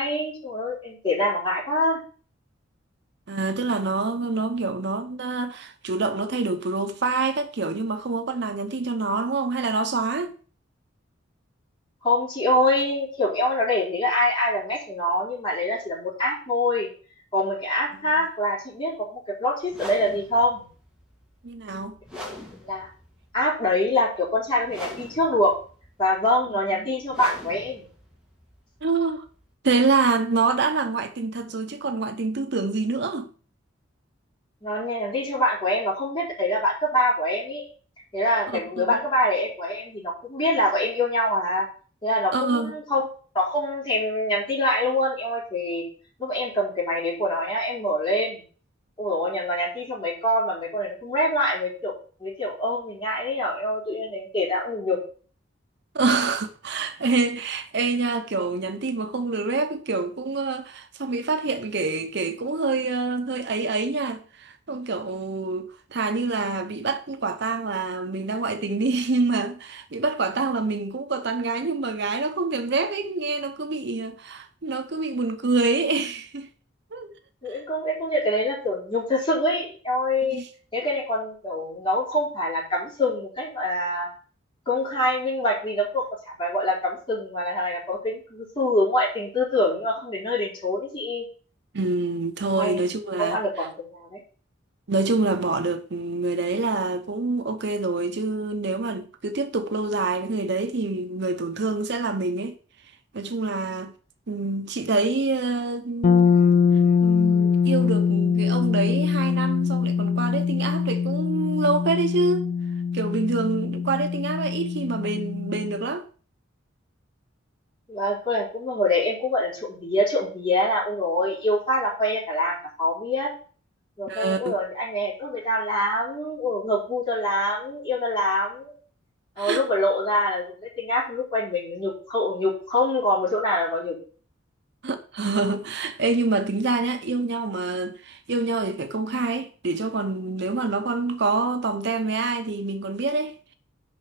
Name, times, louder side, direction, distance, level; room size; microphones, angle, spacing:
voice 1, 0.0-2.0 12.0-16.9 17.3-20.7 22.6-22.9 23.3-25.5 26.0-27.8 34.6-37.6 38.1-41.7 42.0-43.1 43.3-45.8 46.2-48.4 49.0-51.9 52.2-55.0 77.4-80.4 80.7-84.1 84.7-91.2 92.6-92.8 93.2-94.2 117.9-123.3 124.0-128.7 129.4-134.0, left 1 dB, 25° left, 4.4 m, -25 dB
voice 2, 3.3-10.3 21.4-22.0 26.8-26.9 28.8-29.3 29.6-33.3 38.5-39.0 42.3-42.7 55.9-76.5 76.9-77.1 77.5-77.6 80.3-80.5 91.7-93.4 94.9-102.6 103.1-103.9 104.3-106.4 107.0-112.5 112.9-116.0 124.1-124.6 129.4-129.6 134.8-143.5, right 3 dB, 60° right, 0.8 m, -26 dB
sound 1, 19.6-29.5, left 1 dB, 5° right, 2.1 m, -42 dB
sound 2, 106.0-115.8, left 6 dB, 45° left, 0.3 m, -23 dB
6.6 x 5.8 x 7.3 m
head